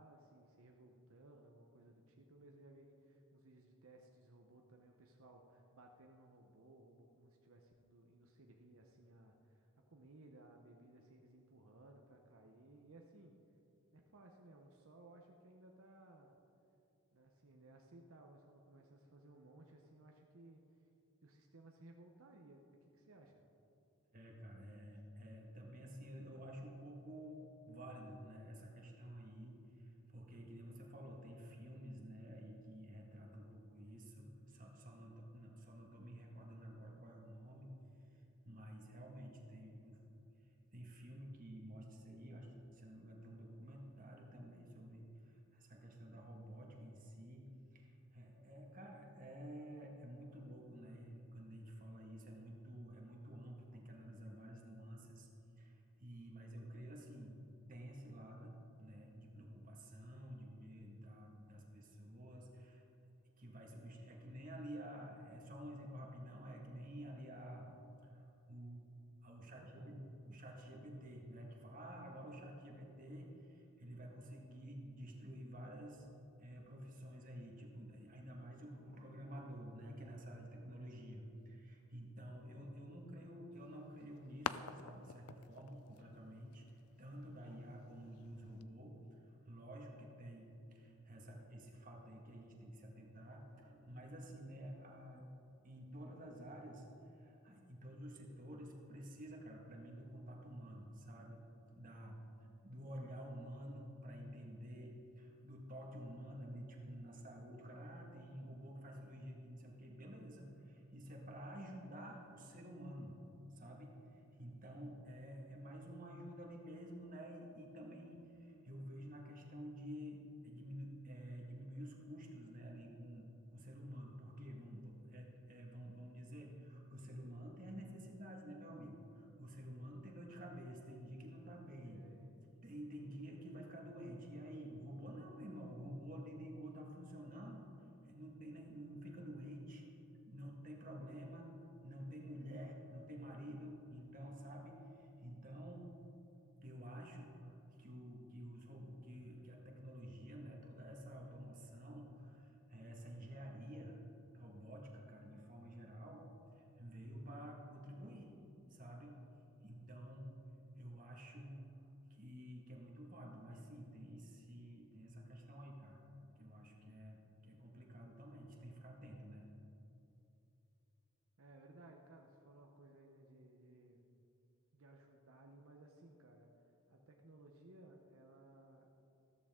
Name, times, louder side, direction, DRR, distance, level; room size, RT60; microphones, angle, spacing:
voice 1, 0.0-13.4 13.9-16.4 17.1-20.9 21.2-22.6 22.9-23.4 69.5-70.0 131.8-132.4 171.4-174.0 174.7-178.9, right 2 dB, 75° right, 2 dB, 0.8 m, -61 dB
voice 2, 24.1-27.4 27.7-37.8 38.1-40.0 40.7-55.3 55.6-57.4 57.7-62.8 63.4-67.7 68.0-68.9 69.2-70.0 70.2-76.1 76.4-86.6 87.0-89.0 89.2-95.2 95.6-96.8 97.1-101.4 101.7-113.2 113.5-132.0 132.6-139.8 140.3-141.5 141.8-145.9 146.6-154.0 154.3-158.3 158.7-159.2 159.6-160.4 160.8-161.8 162.1-166.0 166.4-169.5, equal, 40° right, 0 dB, 1.7 m, -51 dB
sound 1, 83.5-88.6, left 8 dB, 90° left, 0.4 m, -49 dB
14.0 x 13.5 x 3.7 m, 2.8 s
head